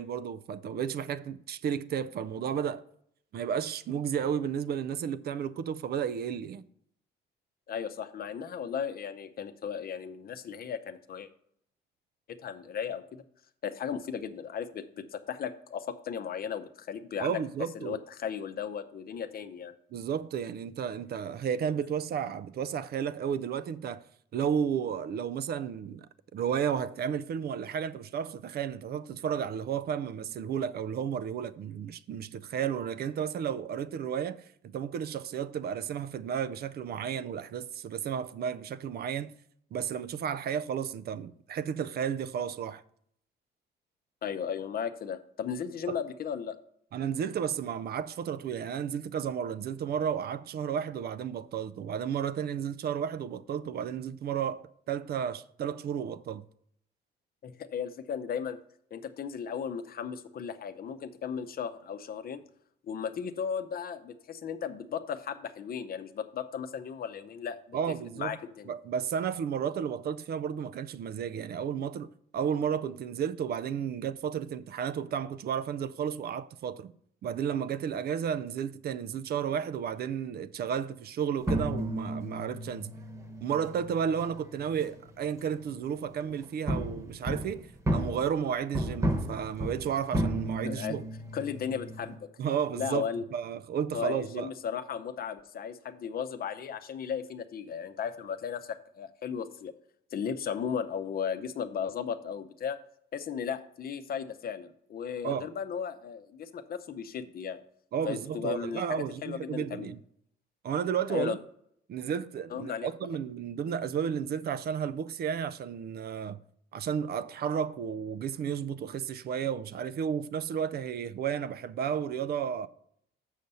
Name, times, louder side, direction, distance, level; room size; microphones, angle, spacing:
voice 1, 0.0-2.8 3.3-6.6 17.2-18.0 19.9-24.0 24.3-26.1 26.3-39.3 39.7-42.8 45.9-46.0 46.9-56.4 67.7-68.4 68.7-76.9 77.2-82.9 83.4-91.0 92.4-93.1 93.3-94.5 105.2-105.5 107.9-110.0 110.6-111.4 111.9-116.4 116.7-122.7, right 8 dB, 55° right, 0.4 m, -33 dB
voice 2, 7.7-11.3 12.3-13.2 13.6-17.4 17.7-19.7 44.2-46.6 57.4-58.6 58.9-62.4 62.9-67.8 68.2-68.7 90.6-91.0 91.3-92.3 92.8-93.3 93.9-99.7 100.1-102.8 103.1-107.6 108.0-109.9 111.1-111.4 112.5-112.9, left 7 dB, 50° left, 0.7 m, -36 dB
sound 1, 81.5-85.8 86.0-92.1, right 1 dB, 15° right, 1.2 m, -33 dB
6.8 x 6.4 x 5.4 m
cardioid pair, 130°, 19 cm